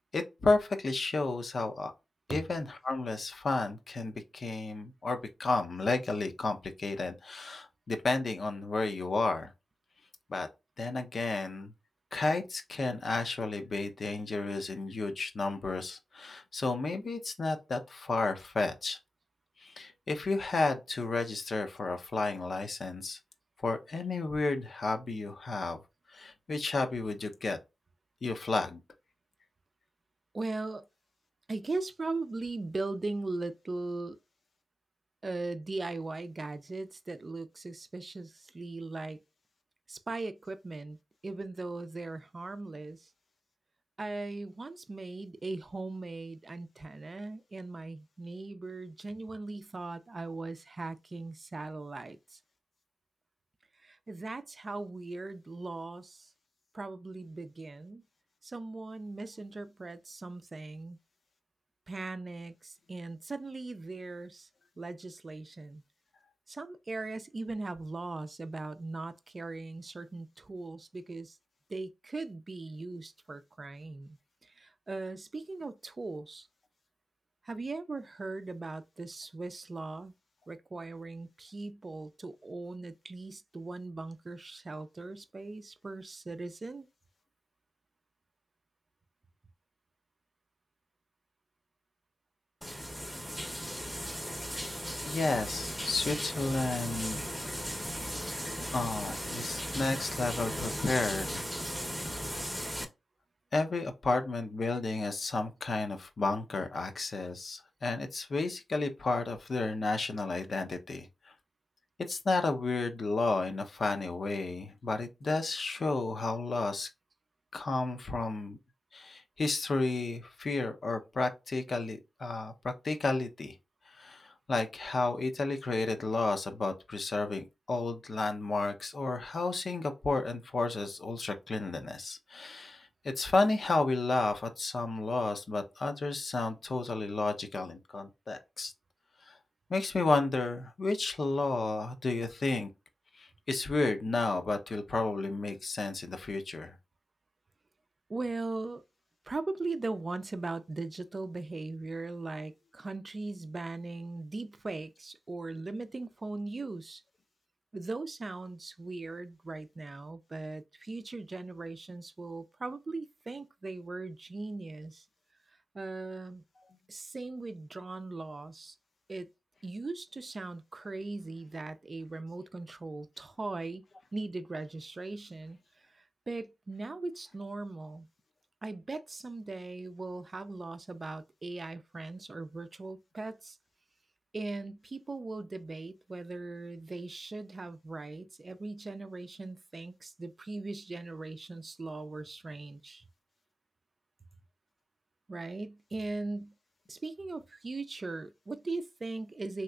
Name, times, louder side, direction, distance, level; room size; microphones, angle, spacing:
voice 1, 0.1-1.9 2.3-9.5 10.3-10.5 10.8-11.7 12.1-19.0 19.6-23.2 23.6-25.8 26.1-27.6 28.2-28.8 95.1-97.2 98.7-101.4 103.5-111.3 112.1-116.9 117.5-118.6 118.9-123.5 123.9-138.7 139.3-139.4 139.7-142.7 143.2-146.8, left 3 dB, 60° left, 0.6 m, -32 dB
voice 2, 30.3-30.9 31.5-34.2 35.2-39.2 39.9-41.0 41.2-43.1 44.0-52.4 53.8-56.3 56.7-58.0 58.4-61.0 61.9-64.5 64.8-65.8 66.5-71.4 71.7-74.2 74.4-76.5 77.4-80.1 80.5-86.9 148.1-148.8 149.2-157.0 157.7-165.1 165.7-166.4 166.9-168.8 169.1-169.3 169.6-173.8 174.1-175.6 175.8-178.1 178.6-183.6 184.3-193.0 195.3-196.5 196.9-199.6, right 3 dB, 45° right, 0.4 m, -39 dB
sound 1, 92.6-102.8, equal, ahead, 0.8 m, -37 dB
3.2 x 2.9 x 2.3 m
cardioid pair, 55°, 0 cm